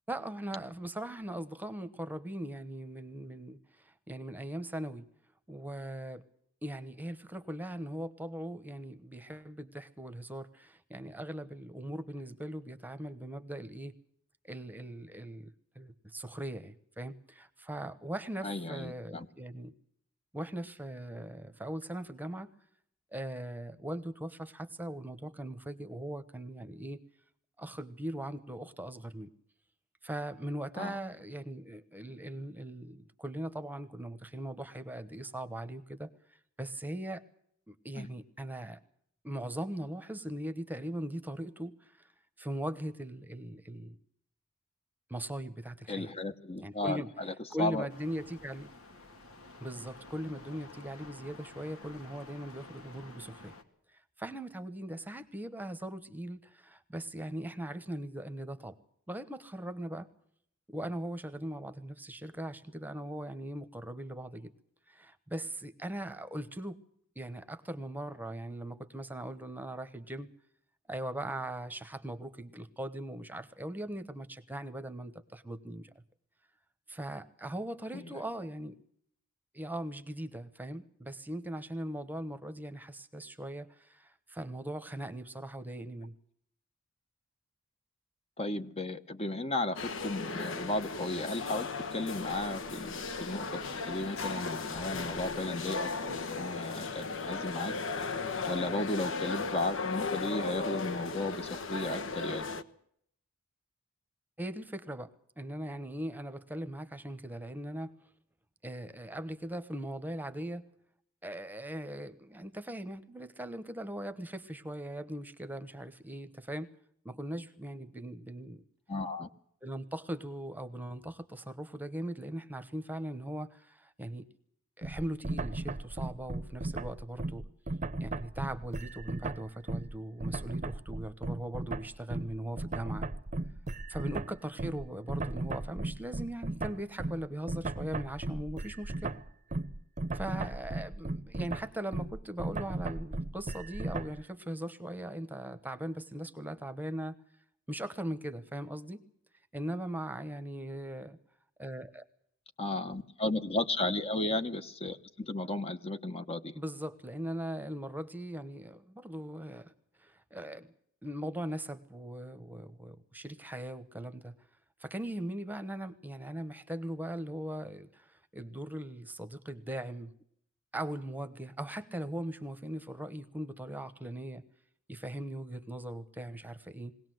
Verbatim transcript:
لأ، هو إحنا بصراحة إحنا أصدقاء مُقرّبين يعني من من يعني من أيام ثانوي، ويعني هي الفكرة كلّها إن هو بطبعه يعني بيحب الضحك والهزار، يعني أغلب الأمور بالنسبة له بيتعامل بمبدأ الإيه، ال ال ال ال السخرية يعني فاهم؟ ف وإحنا في أيوه، أيوه، فاهمك. يعني وإحنا في في أول سَنة في الجامعة آآ، والده اتوفّى في حادثة والموضوع كان مفاجئ وهو كان يعني إيه، أخ كبير وعنده أخت أصغر منّه. فمن آه، وقتها يعني ال ال ال كُلّنا طبعًا كُنّا متخيلين الموضوع هيبقى قد إيه صعب عليه وكده، بس هي م إمم، يعني أنا معظمنا لاحظ إن هي دي تقريبًا دي طريقته في مواجهة ال ال المصايب بتاعة الحياة، الحاجات ال يعني آه، كل الحاجات كل ما الصعبة الدنيا تيجي عليه بالضبط، كل ما الدنيا بتيجي عليه بزيادة شوية، كل ما هو دايمًا بياخد الأمور بسخرية. فإحنا متعودين ده، ساعات بيبقى هزاره تقيل، بس يعني إحنا عرفنا إن ده إن ده طبعه، لغاية ما اتخرّجنا بقى وأنا وهو شغالين مع بعض في نفس الشركة، عشان كده أنا وهو يعني إيه مُقرّبين لبعض جدًا. بس أنا قُلت له يعني أكتر من مرّة، يعني لمّا كنت مثلًا أقول له إن أنا رايح الgym أيوه بقى شحات مبروك الج القادم ومش عارفة إيه، يقول لي: "يا ابني طب ما تشجعني بدل ما أنت بتحبطني." مش عارف إيه. فهو أيوه، طريقته أيوه. آه يعني هي آه مش جديدة فاهم، بس يمكن عشان الموضوع المرّة دي يعني حساس شوية، فالموضوع خنقني بصراحة وضايقني منه. طيب بما إن علاقتكم ببعض قوية، هل حاولت تتكلم معاه في ال في النقطة دي مثلًا إن هو الموضوع فعلًا ضايقك أو إن هو كان حازم معاك، والّا برضه لو اتكلمت معاه في النقطة دي هياخد الموضوع بسخرية أكتر يعني؟ هي دي الفكرة بقى، إن أنا يعني إيه، أنا باتكلّم معاك عشان كده، لإن أنا آآ، آآ، قبل كده في المواضيع العادية آآ، أنت فاهم يعني بنتكلّم كده اللي هو يا ابني خِف شوية، يا ابني مش كده، مش عارف إيه، أنت فاهم؟ ما كناش يعني بن بن آه، بننتقده أو بننتقد تصرُّفه ده جامد، لإن إحنا عارفين فعلًا إن هو يعني حِمْله تقيل، شيلته صعبة، وفي نفس الوقت برضه يعني تعب والدته من بعد وفاة والده، ومسؤولية أخته، ويعتبر هو برضه بيشتغل من وهو في الجامعة، فبنقول كتّر خيره برضه إن هو فمش لازم يعني كان بيضحك والّا بيهزر شوية من عشمه وما فيش مشكلة. ف آمم، يعني حتى لمّا كنت باقول له على القصة دي أو يعني خِف هزار شوية، أنت تعبان بس الناس كلّها تعبانة، مش أكتر من كده، فاهم قصدي؟ إنّما مع يعني آآ آه، بتحاول ما تضغطش عليه أوي يعني، بس بس أنت الموضوع مأزمك المرّة دي يعني. بالضبط، لإن أنا المرّة دي يعني برضه آآ الموضوع نَسَب و و و وشريك حياة والكلام ده، فكان يهمّني بقى إن أنا يعني أنا محتاج له بقى اللي هو الدور الصديق الداعم أو الموجّه، أو حتى لو هو مش موافقني في الرأي يكون بطريقة عقلانية، يفهّمني وجهة نظره وبتاع مش عارفة إيه.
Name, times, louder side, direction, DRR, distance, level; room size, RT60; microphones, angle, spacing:
voice 1, 0.1-5.1 5.5-6.2 6.6-14.0 14.4-19.7 20.3-22.5 23.1-27.0 27.6-29.3 30.0-36.1 36.6-37.2 37.7-38.8 39.2-42.1 42.4-44.0 45.1-46.1 46.6-47.1 47.5-48.7 49.6-53.5 53.9-58.8 59.1-60.1 60.7-64.5 64.9-66.8 67.2-70.3 70.9-76.0 76.9-78.8 79.5-86.1 104.4-107.9 108.6-110.6 111.2-116.7 117.0-118.6 119.6-124.3 124.8-127.5 128.0-133.1 133.9-139.1 140.1-147.2 147.7-149.0 149.5-151.2 151.6-152.0 156.5-159.7 160.0-160.7 161.0-164.3 164.8-170.1 170.7-174.4 174.9-177.0, right 1 dB, 10° right, 11 dB, 1.1 m, -40 dB
voice 2, 18.4-19.3 30.8-31.0 37.9-38.1 45.9-47.9 77.9-78.0 88.4-97.7 98.0-98.1 98.5-102.4 118.9-119.3 152.6-156.6, left 2 dB, 30° left, 9 dB, 1.0 m, -35 dB
sound 1, 47.9-53.6, left 2 dB, 85° left, 2.3 m, -51 dB
sound 2, 89.8-102.6, left 4 dB, 65° left, 1.2 m, -36 dB
sound 3, 124.8-129.9 130.2-144.2, right 2 dB, 35° right, 0.8 m, -36 dB
21.5 x 18.0 x 7.8 m, 0.67 s
head